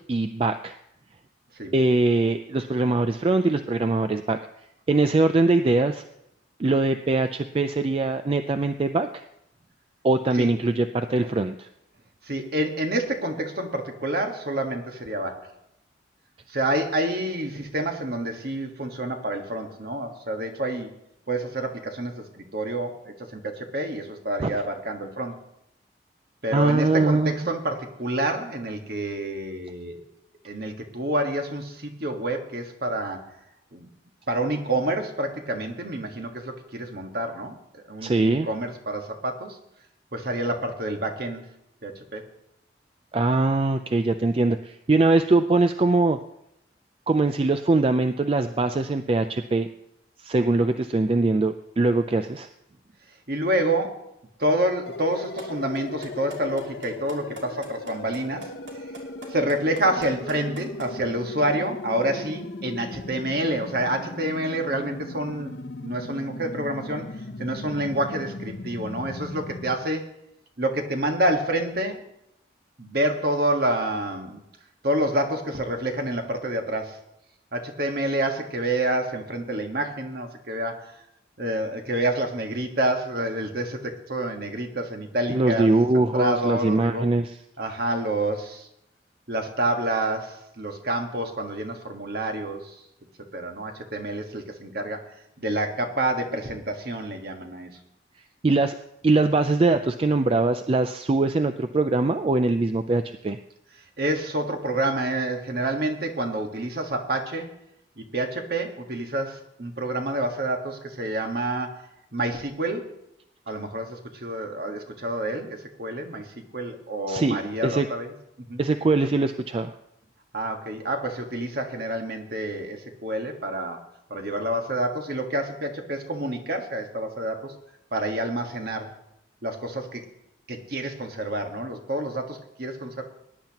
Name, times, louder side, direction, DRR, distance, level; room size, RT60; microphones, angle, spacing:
voice 1, 0.1-0.8 1.7-4.4 4.9-6.0 6.6-9.2 10.0-11.7 24.4-24.6 26.5-27.5 38.0-38.5 43.1-46.2 47.1-49.7 50.2-52.5 85.3-87.3 98.4-98.7 99.0-103.4 117.1-117.4 117.6-117.9 118.6-119.7, right 2 dB, 30° right, 9 dB, 0.4 m, -22 dB
voice 2, 12.2-15.5 16.5-20.9 21.3-25.4 26.4-30.0 30.4-33.2 33.7-33.9 34.3-39.6 40.1-41.4 41.8-42.2 53.3-54.1 54.4-58.4 59.3-65.5 65.8-67.1 67.4-70.1 70.6-72.0 72.8-74.4 74.8-77.0 77.5-80.9 81.4-87.1 87.6-88.7 89.3-92.7 93.3-95.1 95.4-97.7 104.0-107.5 108.0-111.8 112.1-112.9 113.5-116.3 116.5-118.1 118.5-118.6 120.3-123.8 124.1-127.5 127.9-128.9 129.4-130.0 130.5-133.0, right 1 dB, 55° right, 4 dB, 1.6 m, -28 dB
sound 1, 54.9-69.8, left 2 dB, 65° left, 0.8 m, -38 dB
sound 2, 55.4-55.5 55.7-60.9, right 2 dB, 85° right, 2.8 m, -41 dB
19.5 x 10.5 x 2.9 m, 0.79 s
head